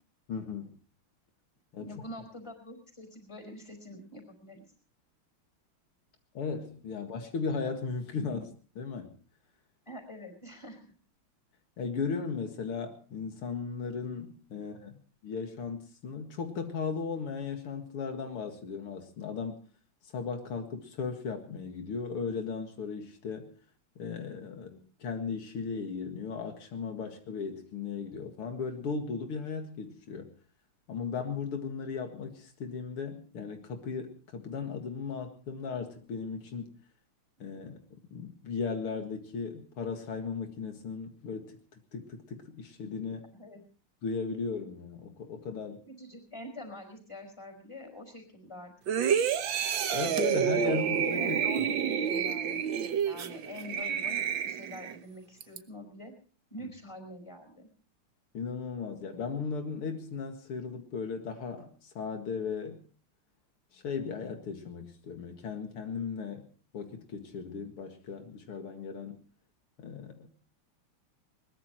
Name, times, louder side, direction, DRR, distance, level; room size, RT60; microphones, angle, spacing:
voice 1, 0.3-0.8 1.7-2.1 6.3-8.4 8.8-9.1 11.8-15.0 15.2-19.6 20.1-23.5 24.0-30.3 30.9-36.7 37.4-37.8 38.1-41.6 41.9-43.3 44.0-45.8 49.9-51.4 56.6-56.7 58.3-62.8 63.7-66.5 66.7-69.2 69.8-70.3, left 5 dB, 85° left, 5 dB, 2.8 m, -36 dB
voice 2, 1.8-4.6 8.2-8.4 9.9-10.8 43.3-43.6 45.9-48.7 50.6-50.8 51.1-52.7 53.0-54.1 54.4-56.1 56.5-57.7, left 1 dB, 10° left, 6 dB, 5.0 m, -46 dB
sound 1, 48.9-55.0 55.4-55.6, right 8 dB, 65° right, 1.7 m, -29 dB
22.0 x 20.5 x 3.0 m, 0.38 s
omnidirectional pair, 2.4 m